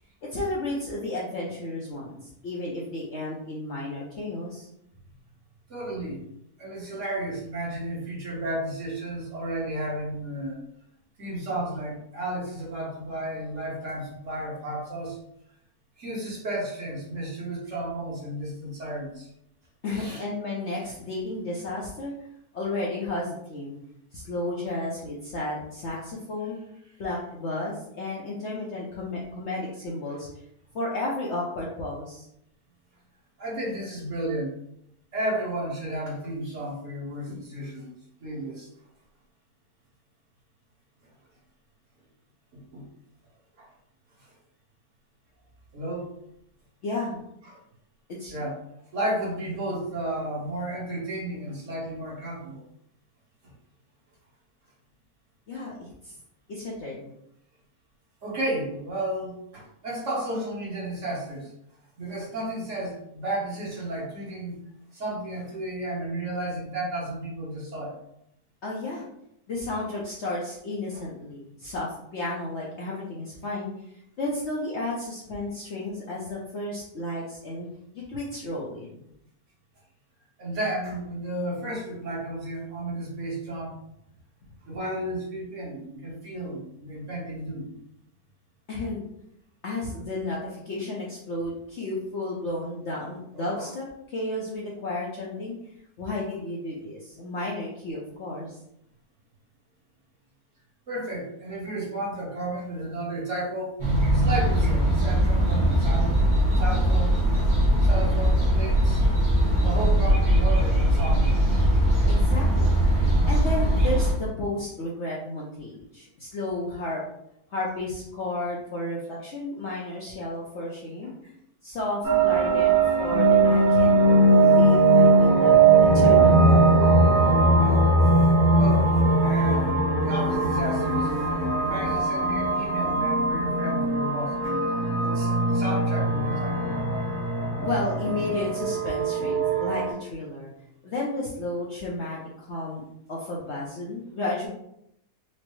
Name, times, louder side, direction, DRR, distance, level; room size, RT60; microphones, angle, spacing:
voice 1, 0.2-2.2 2.4-4.7 19.8-22.1 22.5-23.8 24.1-26.6 27.0-30.3 30.7-32.3 46.8-47.2 48.1-48.5 55.5-56.1 56.5-57.1 68.6-69.0 69.5-73.7 74.2-77.7 77.9-79.1 88.7-89.0 89.6-95.6 96.0-98.6 112.1-112.8 113.3-117.0 117.5-121.2 121.6-123.9 124.3-126.9 137.6-140.5 140.8-142.8 143.1-144.5, left 2 dB, 60° left, -4 dB, 0.7 m, -32 dB
voice 2, 5.7-6.2 6.6-10.6 11.2-15.2 16.0-19.3 19.9-20.2 33.4-34.5 35.1-37.9 38.2-38.7 42.5-42.9 43.6-43.7 44.2-44.3 45.7-46.1 47.4-47.6 48.3-48.5 48.9-52.6 53.4-53.5 58.2-61.5 62.0-64.6 64.9-67.9 80.4-83.8 84.7-87.7 93.3-93.7 100.9-103.7 104.1-106.2 106.6-107.2 107.8-109.0 109.6-111.4 127.5-127.9 128.5-129.0 129.2-131.2 131.6-136.6, right 1 dB, 50° right, -5 dB, 1.3 m, -33 dB
sound 1, 103.8-114.1, equal, 35° right, 1.1 m, -21 dB
sound 2, 122.0-139.9, right 2 dB, 75° right, 1.5 m, -20 dB
4.5 x 2.0 x 3.0 m, 0.77 s
omnidirectional pair, 1.7 m